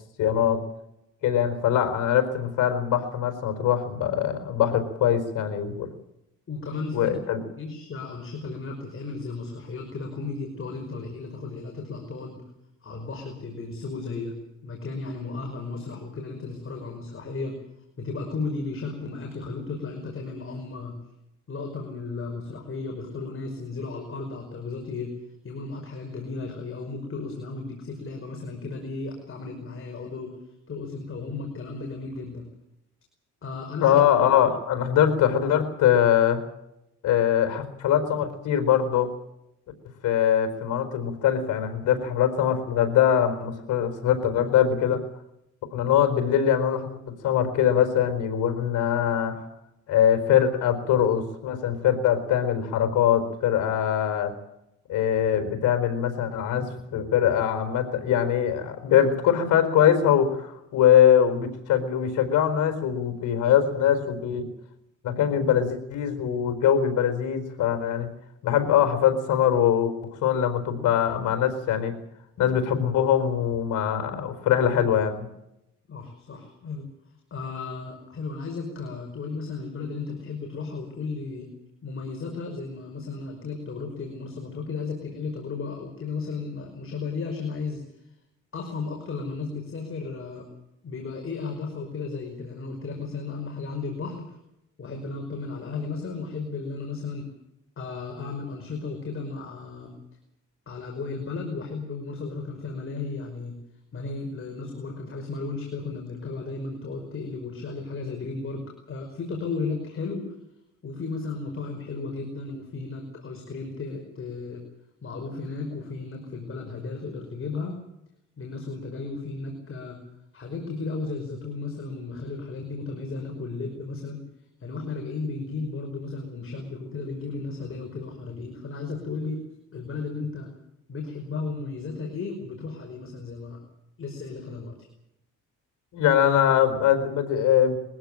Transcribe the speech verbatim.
الصيانات كده يعني. فلا انا عرفت ان فعلا بحر مرسى مطروح ب- بحر كويس يعني و... وكمان و... فاتح مفيش أنشطة جميلة بتتعمل زي مسرحيات كده كوميدي، بتقعد أنت والعيلة، تاخد العيلة تطلع تقعد على البحر، بت- بيسيبوا زي مكان يعني مؤهل مسرح وكده، إن أنت تتفرج على المسرحية، بتبقى كوميدي، بيشاركوا معاك، يخلوك تطلع أنت تعمل معاهم لقطة من المسرحية، بيختاروا ناس ينزلوا على الأرض على الترابيزات، ي- يعملوا معاك حاجات جميلة، يخ- يقوموك ترقص معاهم، يديك سيف لعبة مثلا كده، دي اتعملت معايا، يقعدوا ترقص أنت وهم، الكلام ده جميل جدا. آه أنا عايز. اه اه انا حضرت حضرت آه آه حفلات سمر كتير برضه في في مناطق مختلفة يعني. حضرت حفلات سمر في الغردقة لما سافر- سافرت الغردقة قبل كده. فكنا نقعد بالليل يعملوا لنا حفلة سمر كده، مثلا يجيبوا لنا آه، فرقة بترقص، مثلا فرقة بتعمل حركات، فرقة آه، بتعمل مثلا عزف، فرقة عامة يعني. ب- بتكون حفلات كويسة و... و- وبتشج... وبيشجعوا الناس وبيهيصوا الناس، ومكان بيبقى لذيذ والجو بيبقى لذيذ. فأنا يعني بحب اه حفلات السمر، وخصوصا لما تبقى مع ناس يعني ناس بتحبهم، ومع وفي رحلة حلوة يعني. صح صح حلو. آه حلو، انا عايزك آه تقول لي مثلا البلد اللي انت بتحب تروحها، وتقول لي مميزاتها، زي ما مثلا انا قلت لك تجربتي في مرسى مطروح كده، عايزك تنقل لي تجربه او كده مثلا مشابهه ليها، عشان عايز افهم اكتر لما الناس بتسافر آه بيبقى ايه اهدافها وكده زي كده. يعني انا قلت لك مثلا أنا اهم حاجه عندي البحر، واحب ان انا اطمن على اهلي مثلا، واحب ان انا مثلا آه اعمل انشطه وكده مع على اجواء البلد، واحب مرسى مطروح كان فيها ملاهي يعني، ملاهي للناس كبار، كان في حاجه اسمها الونش كده كنا بنركبها دايما، تقعد تقلب وتشقلب، حاجه زي دريم بارك. آه في تطور هناك حلو، وفي مثلا مطاعم حلوه جدا، وفي هناك ايس كريم ت... ت... معروف هناك، وفي هناك في البلد هدايا تقدر تجيبها للناس وانت جاي، وفي هناك آه، حاجات كتير قوي زي الزيتون مثلا والمخلل، والحاجات دي متميزه هناك، واللب مثلا يعني. واحنا راجعين بنجيب برضو مثلا ومشبك وكده، بنجيب للناس هدايا وكده واحنا راجعين. فانا عايزك تقول لي البلد اللي انت بتحبها ومميزاتها ايه، وبتروحها ليه، مثلا زي ما لسه قايل لك انا دلوقتي. يعني أنا بد... بد...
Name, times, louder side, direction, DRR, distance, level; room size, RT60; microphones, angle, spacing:
voice 1, 0.2-0.6 1.2-5.9 6.9-7.4 33.8-36.4 37.0-39.1 40.0-45.0 45.7-49.4 49.9-54.3 54.9-64.5 65.0-68.1 68.4-72.0 72.4-75.3 135.9-137.8, left 9 dB, 80° left, 9 dB, 4.5 m, -22 dB
voice 2, 6.5-7.1 7.6-12.4 12.8-17.6 18.0-21.0 21.5-25.2 25.4-30.4 30.7-32.5 33.4-34.0 41.8-42.0 75.9-76.9 77.3-81.5 81.8-87.9 88.5-90.5 90.8-94.4 94.8-97.3 97.8-99.9 100.7-103.6 103.9-110.3 110.8-114.7 115.0-117.8 118.4-120.0 120.3-124.2 124.6-129.4 129.7-130.5 130.9-133.6 134.0-134.8, left 4 dB, 45° left, 2 dB, 5.3 m, -34 dB
23.0 x 16.0 x 9.1 m, 0.85 s
cardioid pair, 90°, 30 cm